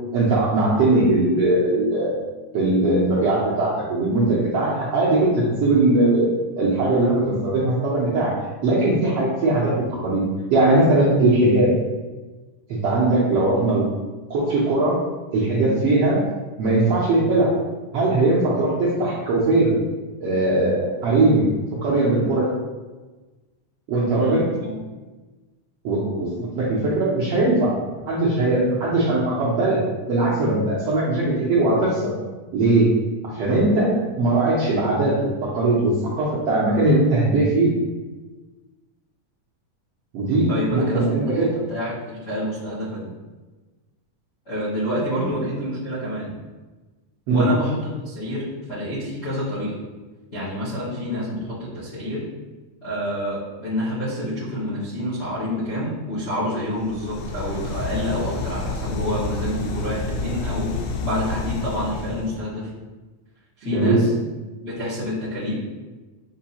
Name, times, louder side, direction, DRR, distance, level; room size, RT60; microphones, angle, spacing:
voice 1, 0.1-2.1 2.5-6.3 6.6-8.3 8.6-9.7 10.0-10.2 10.5-11.7 12.7-13.9 14.3-15.0 15.3-16.2 16.6-17.5 17.9-19.7 20.2-21.5 21.8-22.5 23.9-24.4 25.8-27.7 28.1-29.8 30.1-32.1 32.5-32.9 33.2-33.9 34.2-37.7 40.1-41.5 45.1-45.3 47.3-47.4 63.6-64.0, right 2 dB, 75° right, -7 dB, 1.4 m, -20 dB
voice 2, 24.2-24.8 40.5-43.1 44.4-46.4 47.3-49.8 50.3-52.2 52.8-60.7 61.0-62.7 63.6-64.1 64.6-65.5, equal, 55° left, -12 dB, 0.7 m, -28 dB
sound 1, 56.7-62.4, left 3 dB, 85° left, 2.1 m, -29 dB
6.9 x 2.3 x 2.9 m, 1.2 s
omnidirectional pair, 3.7 m